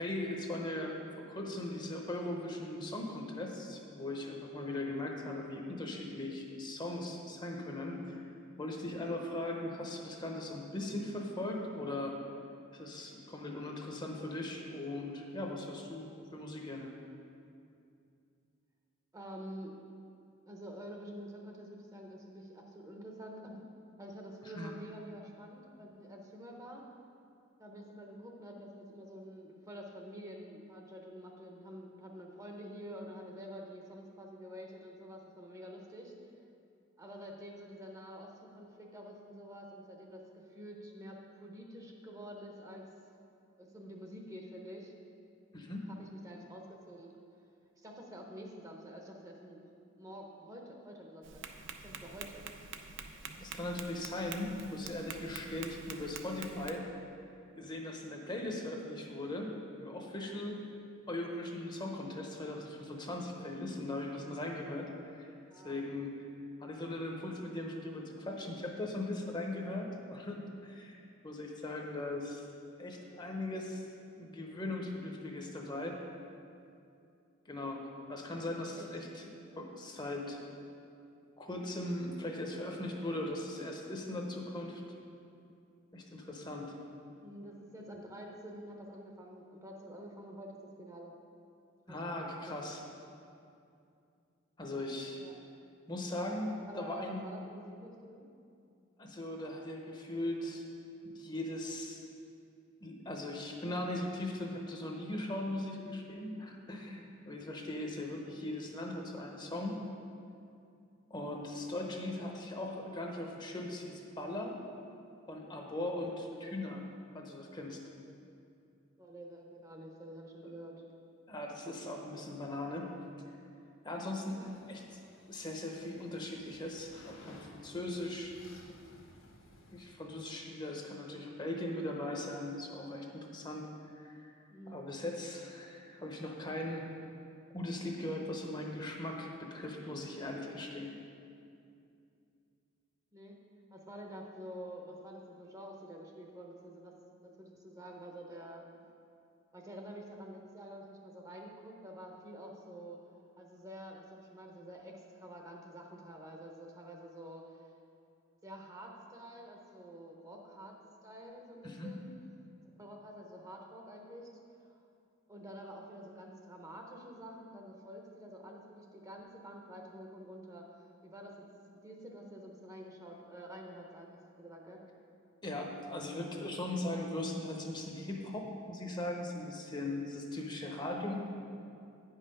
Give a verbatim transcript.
Hey, es waren ja vor kurzem diese Eurovision Song Contests, wo ich einfach mal wieder gemerkt habe, wie unterschiedlich Songs sein können. Wollte ich dich einmal fragen, hast du das Ganze so ein bisschen verfolgt oder ist es komplett uninteressant für dich? Und ja, was hörst du für Musik gerne? Ähm, also Eurovision Song Contest würde ich sagen, ist für mich absolut uninteressant. Also ich fand das früher mal mega, mega spannend, als ich, als ich jünger war. Da habe ich das immer geguckt und hatten das jetzt immer so ein, voll das Familienveranstaltung gemacht. Wir haben, hatten dann Freunde hier und dann haben wir selber die Songs quasi geratet und sowas. Das war immer mega lustig. Aber seitdem so dieser Nahe Osten-Konflikt auch ist und sowas und seitdem das gefühlt mehr politisch geworden ist, als es um die Musik geht, finde ich, habe ich Mhm. mich da eigentlich rausgezogen. Ich dachte, das wäre auch nächsten Samstag. Also ich dachte, das wäre erst morgen, heute, heute am Samstag. Ich dachte, das wäre heute. Das kann natürlich sein. Ich muss ehrlich gestehen, ich habe über Spotify gesehen, dass eine Playlist veröffentlicht wurde, eine Official Eurovision Song Contest zwanzig fünfundzwanzig Playlist und da habe ich ein bisschen reingehört. Deswegen hatte ich so einen Impuls, mit dir drüber zu quatschen. Ich habe da so ein bisschen reingehört und muss echt sagen, da ist echt einiges Gewöhnungsbedürftiges dabei. Genau. Es kann sein, dass es echt seit kurzem vielleicht erst veröffentlicht wurde oder dass es erst ist in der Zukunft. Echt interessant. Hm, Das ist jetzt an dreizehn hat das angefangen. Am dreizehn hat das angefangen und heute ist das Finale. Ah, krass. Also Ja. ich muss sagen, da war Aber was war da ein, für Musik für dich drin? also da hat er gefühlt jedes, also ich bin da nicht so tief drin, habe das noch nie geschaut, muss ich gestehen. Aber ich verstehe, ist ja wirklich jedes Land hat so einen Song. Und das deutsche Lied hatte ich auch gar nicht auf dem Schirm. Das hieß Baller von Abor und Thyna, falls du das kennst. Boah, nee, sagt mir gar nichts. Das habe ich schon nie gehört. Ja, das ist auch ein bisschen Banane. Ja, ansonsten echt sehr, sehr viel Unterschiedliches. Auch kein Französisch, nicht französische Lieder, es kann natürlich auch Belgien mit dabei sein, das war auch echt interessant. Hm. Aber bis jetzt habe ich noch kein gutes Lied gehört, was so meinen Geschmack betrifft, muss ich ehrlich gestehen. Nee. Was war denn da so, was waren das denn für Genres, die da gespielt wurden? Beziehungsweise was, was würdest du sagen, war so der. Weil ich erinnere mich daran, letztes Jahr, glaube ich, habe ich mal so reingeguckt, da war viel auch so, also sehr, was du auch schon meintest, so sehr extravagante Sachen teilweise. Also teilweise so sehr Hardstyle, also so Rock-Hardstyle so ein bisschen. Mhm. Sagt man Rock heißt also so Hardrock eigentlich. Und dann aber auch wieder so ganz dramatische Sachen, dann so Volkslieder, so alles wirklich die ganze Bandbreite hoch und runter. Wie war das jetzt dieses Jahr? Du hast ja so ein bisschen reingeschaut, äh, reingehört, sag- hast du gesagt, gell? Ja, also ich würde schon sagen, größtenteils so ein bisschen Hip-Hop, muss ich sagen, so ein bisschen dieses typische Radio.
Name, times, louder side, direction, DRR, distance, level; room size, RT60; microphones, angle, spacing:
voice 1, 0.0-8.2 8.6-12.2 12.7-16.9 24.4-24.7 45.5-45.9 53.4-56.9 57.6-60.6 61.1-65.3 65.6-66.1 66.6-72.5 72.8-73.9 74.2-76.0 77.5-79.2 79.6-80.4 81.4-84.8 85.9-86.8 91.9-92.8 94.6-95.2 95.9-97.2 99.0-100.6 101.0-102.0 102.8-109.8 111.1-114.6 115.3-116.8 117.1-117.8 121.3-122.9 123.8-124.4 124.7-125.0 125.3-128.3 129.7-133.7 133.9-134.3 134.7-136.9 137.5-140.9 161.6-161.9 175.4-181.1, left 1 dB, 20° left, 1 dB, 0.8 m, -39 dB
voice 2, 5.8-6.2 19.1-19.7 20.5-23.6 24.0-26.8 27.6-36.1 37.0-42.8 43.6-44.9 45.9-47.1 47.8-49.6 50.0-52.4 62.2-62.3 65.5-65.9 78.7-78.9 87.2-91.1 91.9-92.5 94.7-94.9 95.2-95.4 96.7-98.3 112.1-112.4 116.4-116.5 119.0-120.9 124.3-124.5 134.5-134.8 143.1-143.4 143.7-146.9 147.2-148.6 149.5-153.0 153.4-157.7 158.4-160.8 161.0-162.1 162.8-164.3 165.3-174.8, equal, 15° right, 1 dB, 0.7 m, -48 dB
Tap, 51.2-56.7, right 6 dB, 65° right, 0.5 m, -47 dB
sound 1, 124.4-130.0, left 1 dB, 85° left, 1.1 m, -58 dB
9.1 x 5.6 x 5.3 m, 2.5 s
head